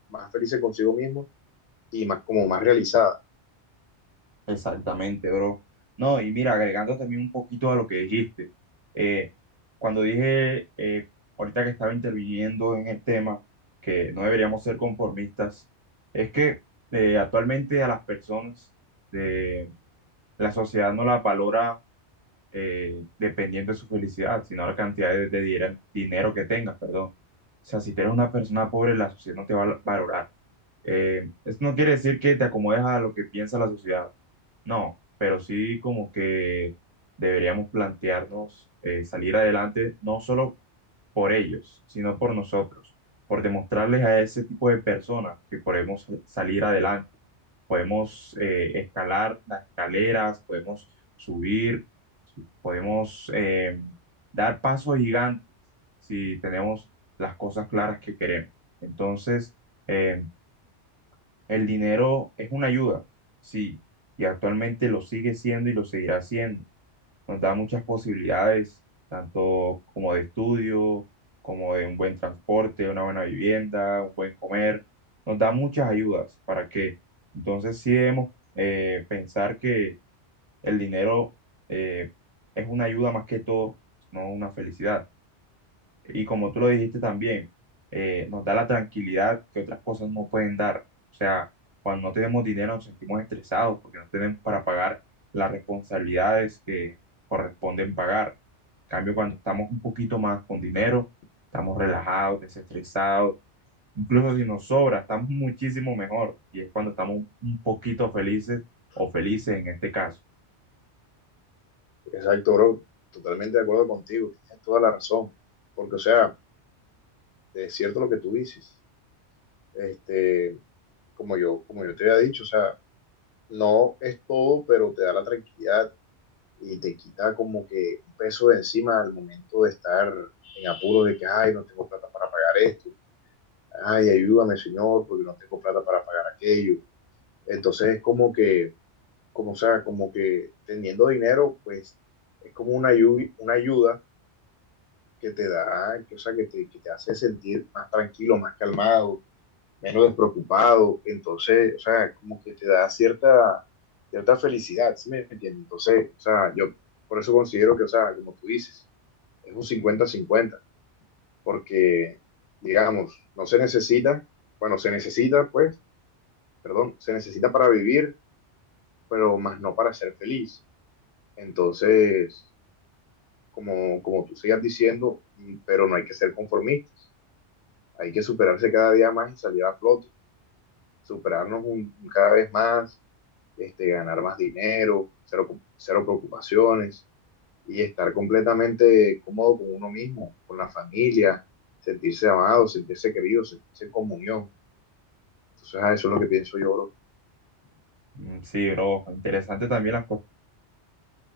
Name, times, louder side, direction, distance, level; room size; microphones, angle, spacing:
voice 1, 0.1-1.2 1.9-3.2 112.1-112.8 113.2-114.3 114.7-115.3 115.8-116.3 117.5-118.5 119.7-120.6 121.2-122.7 123.5-125.9 126.6-131.8 132.1-132.7 133.7-135.3 135.6-136.8 137.5-138.7 139.4-141.8 142.6-144.0 145.2-149.2 149.8-153.6 154.1-156.7 157.1-158.7 159.5-160.5 161.5-162.1 162.6-163.1 163.4-164.2 164.6-165.7 166.6-168.1 169.1-170.6 171.4-172.4 173.6-176.8 178.0-180.0 181.1-182.8 183.6-185.0 185.3-186.9 187.7-191.4 191.9-193.5 193.9-194.5 195.7-196.9, left 8 dB, 75° left, 0.9 m, -22 dB
voice 2, 4.5-5.5 6.0-8.5 8.9-9.2 9.8-11.0 11.4-13.4 13.9-15.5 16.1-16.6 16.9-18.5 19.1-19.7 20.4-21.7 22.5-27.1 27.7-30.2 30.8-34.1 34.7-34.9 35.2-36.7 37.2-38.5 38.8-40.5 41.2-41.6 41.9-42.6 43.3-45.3 45.7-47.0 47.7-50.8 51.3-51.8 52.6-53.9 54.3-55.4 56.1-56.8 57.2-58.4 58.8-59.5 59.9-60.3 61.5-63.0 63.5-63.8 64.2-66.6 67.3-68.6 69.1-71.0 71.5-74.8 75.3-76.9 77.3-78.2 78.6-79.9 80.6-81.3 81.7-82.1 82.6-83.7 84.1-85.0 86.1-87.4 87.9-90.8 91.2-91.4 91.8-94.9 95.3-96.9 97.3-98.3 98.9-101.0 101.5-102.4 102.7-103.3 104.0-108.6 109.0-110.1 198.1-200.2, right 1 dB, 30° right, 0.7 m, -25 dB
2.7 x 2.1 x 2.6 m
omnidirectional pair, 1.2 m